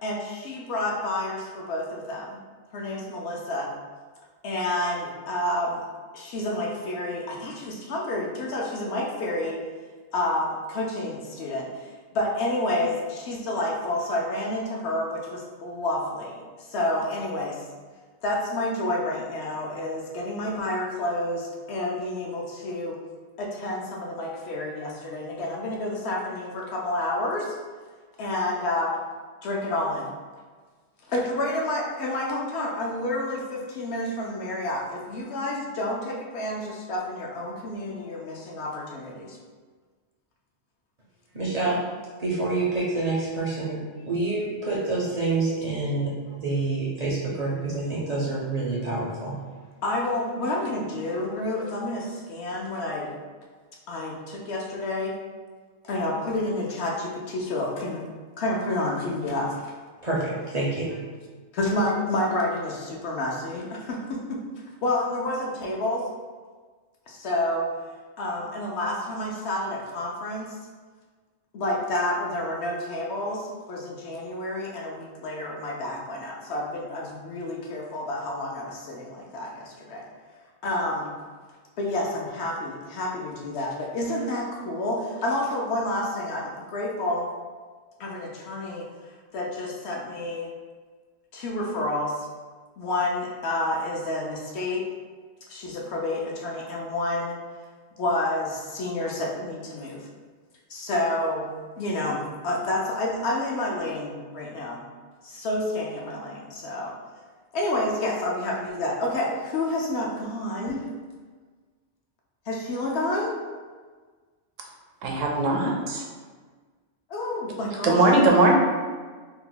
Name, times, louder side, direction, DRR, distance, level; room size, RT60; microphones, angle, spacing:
voice 1, 0.0-2.4 2.7-3.7 4.4-5.9 6.1-9.6 10.1-17.6 18.2-23.0 23.4-27.6 28.2-29.0 29.4-30.1 31.1-39.4 49.8-53.1 53.9-55.2 55.8-58.0 58.4-59.7 61.5-64.4 64.8-66.0 67.1-67.7 68.2-70.6 71.5-80.1 80.6-81.1 81.8-87.3 88.0-88.9 89.3-90.5 91.3-92.3 92.8-94.9 95.5-97.4 98.0-100.1 100.7-101.5 101.8-104.8 105.2-106.9 107.5-110.9 112.5-113.4 117.1-118.4, left 1 dB, 65° left, -2 dB, 0.8 m, -29 dB
voice 2, 41.3-41.8 42.2-49.4 60.0-61.0, right 2 dB, 50° right, -6 dB, 0.5 m, -27 dB
voice 3, 115.0-116.1 117.8-118.5, right 2 dB, 80° right, 1 dB, 0.9 m, -20 dB
2.8 x 2.1 x 3.8 m, 1.5 s
omnidirectional pair, 1.3 m